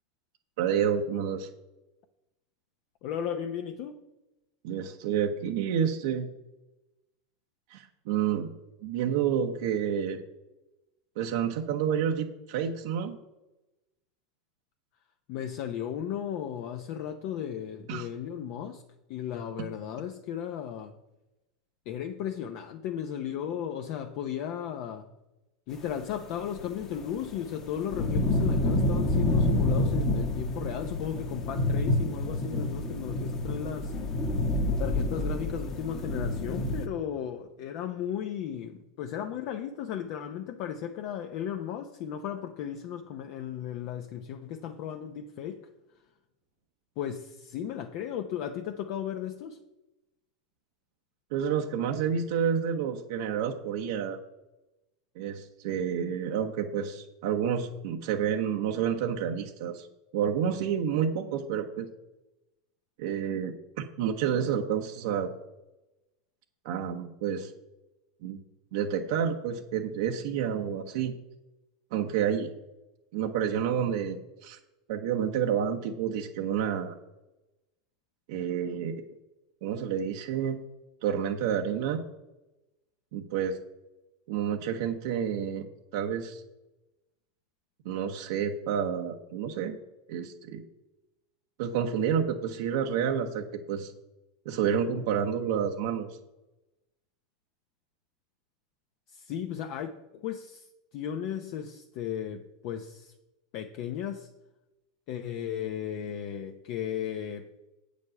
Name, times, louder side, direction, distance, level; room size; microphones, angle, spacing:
voice 1, 0.6-1.5 4.6-6.3 7.7-8.5 8.8-10.2 11.2-13.2 17.9-18.1 51.3-54.2 55.2-59.9 60.1-61.9 63.0-65.3 66.6-67.5 68.2-68.4 68.7-71.1 71.9-72.5 73.1-74.6 74.9-77.0 78.3-78.9 79.6-80.6 81.0-82.0 83.1-83.6 84.3-85.7 85.9-86.4 87.8-89.8 90.1-90.6 91.6-93.9 94.4-96.1, right 8 dB, 65° right, 0.9 m, -29 dB
voice 2, 3.0-4.0 15.3-18.8 19.1-20.9 21.9-25.1 25.7-33.9 34.8-45.7 47.0-49.6 99.1-103.1 103.5-104.3 105.1-107.5, left 9 dB, 50° left, 0.8 m, -35 dB
sound 1, 26.4-36.9, left 1 dB, 25° left, 1.3 m, -28 dB
8.2 x 5.2 x 7.6 m
supercardioid pair, 145°, 2 cm